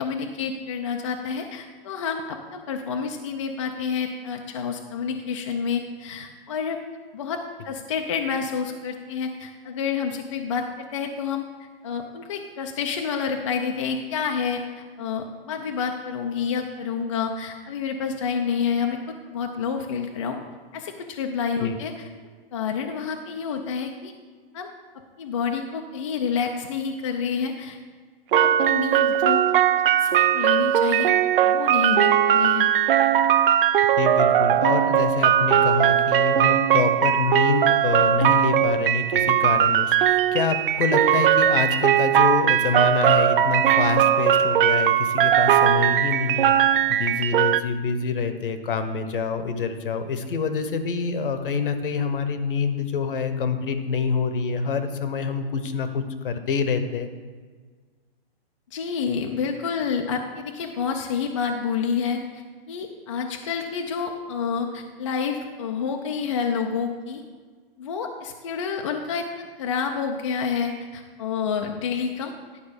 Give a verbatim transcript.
Communicate करना चाहता है, तो हम अपना परफॉर्मेंस नहीं दे पाते हैं इतना अच्छा उस कम्युनिकेशन में, और बहुत फ्रस्ट्रेटेड महसूस करते हैं। अगर हमसे कोई बात करता है तो हम अ, उनको एक फ्रस्ट्रेशन वाला रिप्लाई देते हैं, क्या है, अ, बाद में बात करूँगी या करूँगा, अभी मेरे पास टाइम नहीं है, या मैं खुद को बहुत लो फील कर रहा हूँ, ऐसे कुछ रिप्लाई जी। होते हैं। तो कारण वहाँ पे ये होता है कि हम अपनी बॉडी को कहीं रिलैक्स नहीं कर रहे हैं, प्रॉपर नींद जो हर किसी को लेनी चाहिए वो नहीं ले पा रहे हैं। जी, बिल्कुल। और जैसे आपने कहा कि हम प्रॉपर नींद अ, नहीं ले पा रहे हैं किसी कारणवश। क्या आपको लगता है कि आजकल का जो ज़माना है इतना फ़ास्ट पेस्ड हो गया है, किसी के पास समय ही नहीं है, बिज़ी बिज़ी बिज़ी रहते हैं, काम में जाओ, इधर जाओ। इसकी वजह से भी अ, कहीं न कहीं हमारी नींद जो है कंप्लीट नहीं हो रही है, हर समय हम कुछ ना कुछ करते ही रहते हैं। जी, बिल्कुल, आपने देखिए बहुत सही बात बोली है कि आजकल की जो अ, लाइफ़ हो गई है लोगों की, वो शेड्यूल उनका इतना ख़राब हो गया है अ, डेली का,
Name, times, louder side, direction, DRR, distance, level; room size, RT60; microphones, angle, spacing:
voice 1, 0.0-6.8 7.1-10.7 10.9-19.0 19.3-20.4 20.7-22.1 22.5-24.1 24.5-27.8 28.3-29.4 29.7-31.1 31.5-32.7 58.7-67.2 67.8-72.3, left 6 dB, 30° left, 3 dB, 0.4 m, -29 dB
sound 1, 28.3-47.6, right 10 dB, 60° right, 0.4 m, -19 dB
voice 2, 34.0-57.1, left 5 dB, 60° left, 9 dB, 1.0 m, -26 dB
11.0 x 5.2 x 5.0 m, 1.5 s
hypercardioid pair, 165°, 31 cm